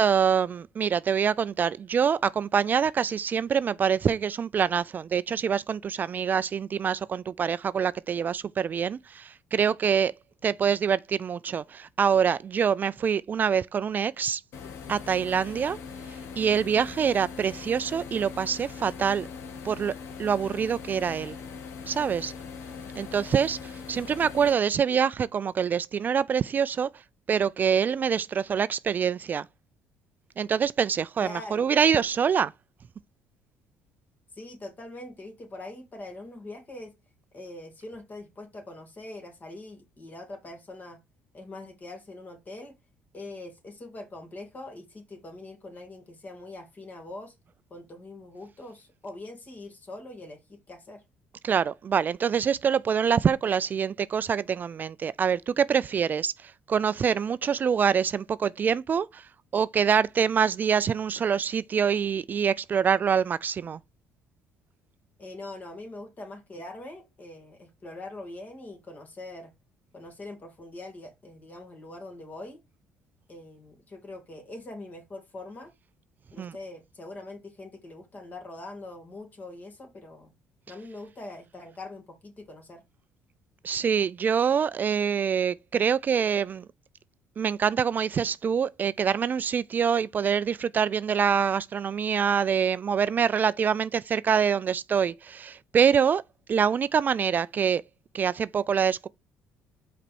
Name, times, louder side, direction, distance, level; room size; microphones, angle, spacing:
voice 1, 0.0-10.1 10.4-14.4 14.9-15.8 16.1-19.3 19.6-21.4 21.9-22.3 23.0-26.9 27.3-29.5 30.4-32.5 51.4-63.8 76.4-76.5 83.6-86.7 87.4-96.2 96.5-97.8 98.1-99.1, right 7 dB, 40° right, 0.3 m, -25 dB
sound 1, 14.5-24.5, left 6 dB, 70° left, 1.2 m, -41 dB
voice 2, 31.2-31.7 34.3-36.9 37.3-41.0 41.3-42.8 43.1-47.3 47.7-51.0 65.2-69.5 69.9-72.6 73.3-75.7 76.3-80.3 80.7-82.8, left 2 dB, 35° left, 2.3 m, -43 dB
5.3 x 4.3 x 4.2 m
supercardioid pair, 75°, 5 cm